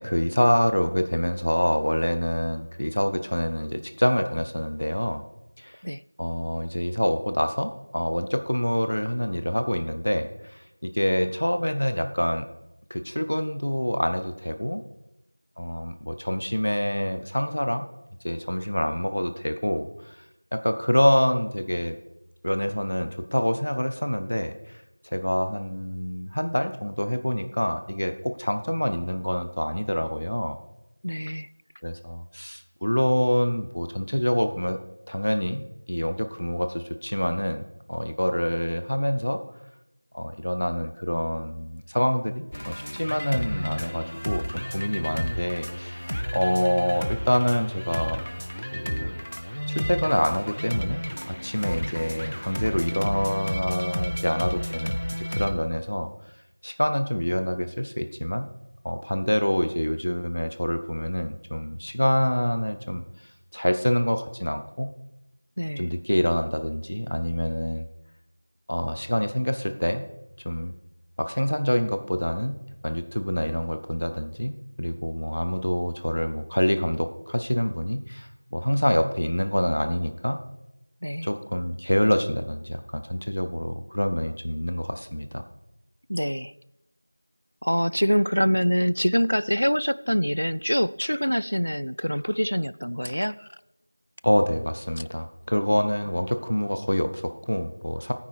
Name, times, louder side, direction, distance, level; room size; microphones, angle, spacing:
voice 1, 0.0-5.2 5.6-5.8 6.2-12.5 12.9-14.8 15.6-17.8 18.2-20.2 20.5-22.0 22.4-24.5 25.0-30.6 31.8-34.8 35.1-39.4 40.1-46.1 46.3-48.2 48.6-49.1 49.7-56.1 56.6-58.5 58.8-63.0 63.5-64.9 65.8-67.9 68.7-70.1 70.4-70.7 71.2-72.6 72.8-80.4 81.2-85.4 94.2-98.1, equal, 25° left, 0.6 m, -26 dB
voice 2, 31.0-31.5 65.6-65.9 81.0-81.3 86.1-86.5 87.6-93.5, equal, 75° left, 0.4 m, -25 dB
SQ Not So Fast Intro, 42.5-55.5, equal, 45° left, 1.2 m, -32 dB
14.5 x 9.5 x 4.8 m
figure-of-eight pair, 180°, 0 cm